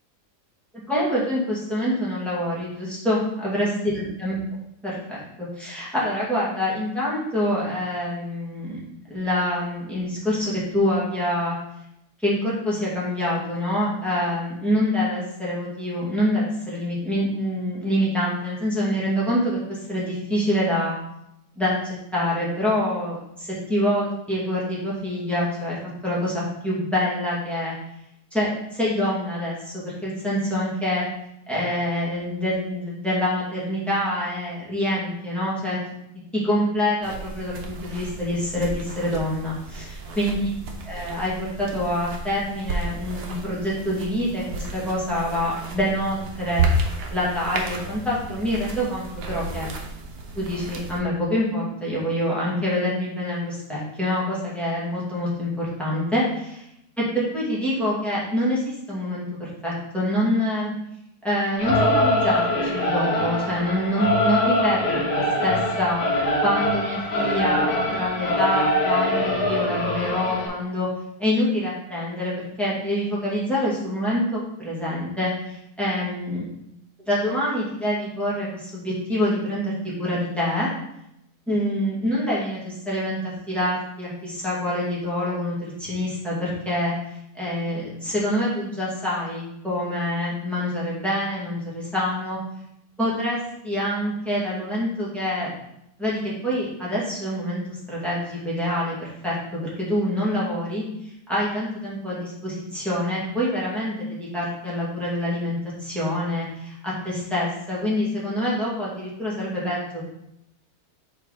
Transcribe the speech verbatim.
E comunque tu in questo momento non lavori, giusto? Avresti del tem perfetto. Allora guarda, intanto, ehm, la mhmm, il discorso che tu abbia che il corpo sia cambiato, no, ehm, non deve essere motivo non deve essere limi mi mhmm, limitante, nel senso che mi rendo conto che può essere difficile da da accettare, però se ti volti e guardi tua figlia, cioè hai fatto la cosa più bella che cioè sei donna adesso, perché il senso anche, ehm, del della maternità, ehm, riempie, no, cioè ti ti completa proprio dal punto di vista di essere di essere donna. Quindi, ehm, hai portato a termine un un progetto di vita e questa cosa va ben oltre la taglia e quant'altro. Mi rendo conto però che tu dici: "A me poco importa, io voglio anche vedermi bene allo specchio", no, cosa che è molto, molto importante. E per cui ti dico che non esiste un momento perfetto, non ehm, non focalizzartici dopo, cioè non non non ripetere a te stessa: "Quando mia figlia avrà l'età, quando io lavorerò, quando" è inutile attendere, perché ti devi focalizzare sul momento presente. Ehm, da domani ti devi porre questo obiettivo di prenderti cura di te. Mhmm, non devi necessariamente affidarti a chissà quale dietologo, nutrizionista, perché, ehm, secondo me tu già sai come mangiare bene, mangiare sano. Potresti anche, dal momento che vedi che poi adesso è un momento strategico, ideale, perfetto, perché tu non lavori, hai tanto tempo a disposizione, puoi veramente dedicarti alla cura dell'alimentazione, a te stessa, quindi secondo me dopo addirittura sarebbe peggio.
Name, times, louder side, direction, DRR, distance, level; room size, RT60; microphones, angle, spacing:
voice 1, 0.9-4.4 4.8-8.8 9.1-11.6 12.2-20.9 21.6-21.7 22.1-25.8 26.0-27.7 28.3-31.0 31.5-35.8 36.3-40.5 40.8-46.6 47.1-49.7 50.4-56.6 57.0-60.7 61.2-65.0 65.4-66.0 66.4-70.9 71.2-76.4 77.1-79.7 80.0-80.7 81.5-83.2 83.5-86.9 87.3-92.4 93.0-93.4 93.6-95.5 96.0-97.6 97.9-100.8 101.3-110.0, left 1 dB, ahead, -8 dB, 2.1 m, -26 dB
sound 1, 37.0-51.0, right 2 dB, 70° right, 1.4 m, -32 dB
Singing / Musical instrument, 61.6-70.5, left 1 dB, 90° left, 1.9 m, -23 dB
5.0 x 4.1 x 4.9 m, 0.79 s
omnidirectional pair, 1.7 m